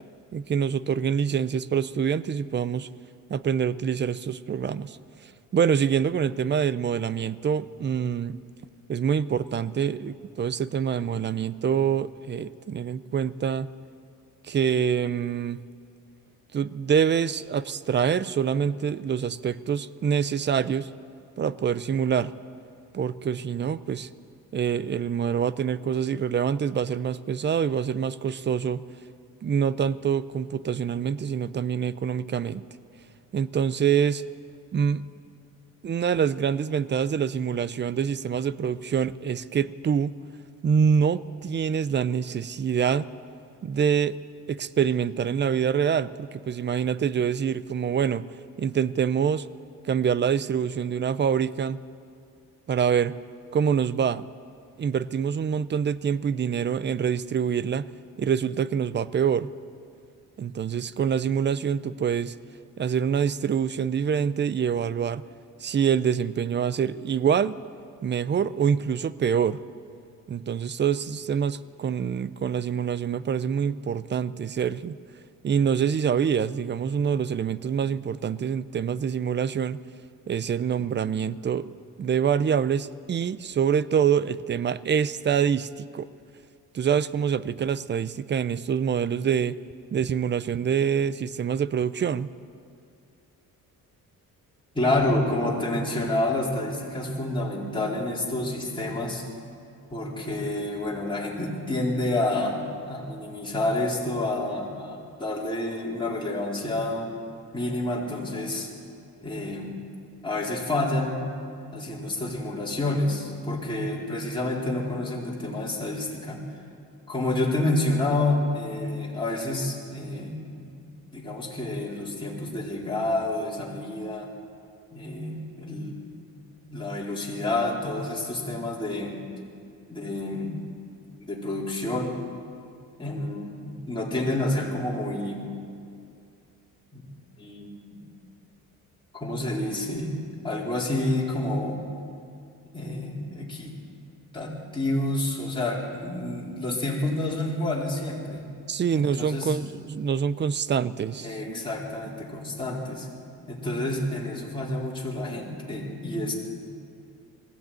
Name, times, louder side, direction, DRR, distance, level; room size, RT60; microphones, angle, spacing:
voice 1, 0.3-2.9 3.3-5.0 5.2-8.4 8.9-13.7 14.4-15.6 16.5-20.9 21.4-22.3 22.9-24.1 24.5-28.8 29.4-32.6 33.3-34.2 34.7-35.1 35.8-40.1 40.6-43.1 43.6-44.2 44.5-48.3 48.6-49.5 49.8-51.8 52.7-53.2 53.5-54.2 54.8-57.9 58.2-59.5 60.4-62.3 62.8-65.2 65.6-67.6 68.0-69.6 70.3-75.0 75.4-79.8 80.3-81.7 82.0-86.1 86.7-89.6 89.9-92.3 148.7-151.7, right 7 dB, 30° right, 17 dB, 0.5 m, -25 dB
voice 2, 94.7-99.2 99.9-107.1 107.5-108.7 109.2-109.7 110.2-111.2 111.7-116.4 117.1-120.7 121.1-124.3 124.9-125.9 126.6-129.1 129.9-130.6 131.2-132.2 133.0-135.5 136.9-137.0 137.4-138.0 139.1-141.9 142.7-143.7 144.3-148.5 149.0-149.6 151.2-153.1 153.5-156.3, left 1 dB, 15° left, -4 dB, 4.3 m, -29 dB
20.5 x 15.0 x 9.1 m, 2.4 s
cardioid pair, 130°, 34 cm